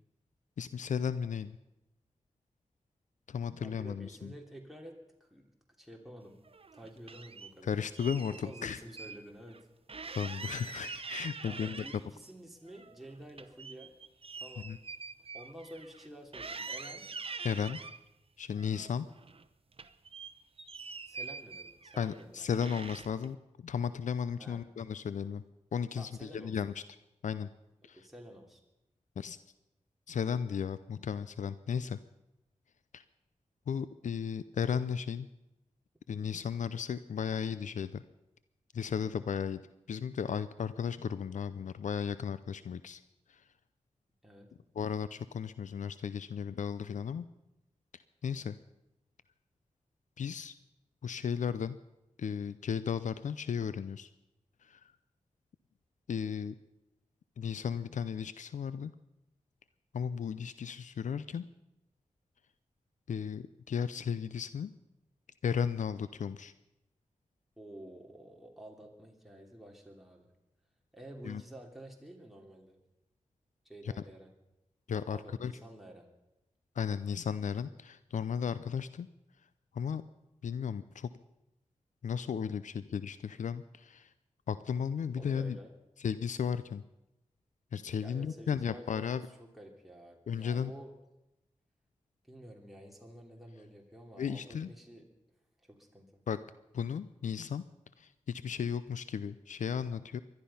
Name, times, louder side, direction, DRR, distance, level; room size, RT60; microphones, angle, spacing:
voice 1, 0.6-1.5 3.3-4.3 7.6-8.8 10.1-11.8 14.6-14.8 17.4-17.8 18.4-19.1 22.0-23.4 23.6-25.4 25.7-26.8 27.2-27.5 27.9-28.0 29.2-29.4 30.1-32.0 32.9-33.0 33.7-35.3 36.1-38.0 38.7-39.6 39.9-43.0 43.3-43.4 44.8-47.2 48.2-48.6 50.2-50.5 51.0-51.8 52.2-54.1 54.6-54.9 56.1-56.5 57.4-58.9 59.9-61.4 63.1-64.7 65.4-66.5 71.2-71.4 74.9-75.5 76.8-79.1 79.7-80.0 80.4-81.1 82.0-84.1 84.5-85.6 86.0-86.8 87.7-89.2 90.3-90.7 94.2-94.7 96.3-96.4 96.7-97.6 98.0-100.2, left 7 dB, 85° left, 14 dB, 0.5 m, -35 dB
voice 2, 3.6-4.9 5.2-5.5 5.8-6.4 6.7-7.7 8.4-9.7 11.4-13.9 14.4-14.7 15.3-17.1 21.1-22.7 24.4-24.6 25.9-26.6 27.9-28.6 44.2-44.5 67.6-70.3 70.9-72.8 73.6-74.3 75.0-76.1 85.2-85.7 88.0-90.9 92.2-95.1 95.7-96.1, right 1 dB, ahead, 0 dB, 3.0 m, -50 dB
sound 1, 6.5-7.5 7.9-9.2 9.5-9.6 9.9-12.3 12.7-16.1 16.3-18.0 18.6-19.4 19.7-22.2 22.6-23.3, right 4 dB, 50° right, 0.8 m, -44 dB
20.5 x 12.0 x 5.6 m, 0.92 s
cardioid pair, 45°, 12 cm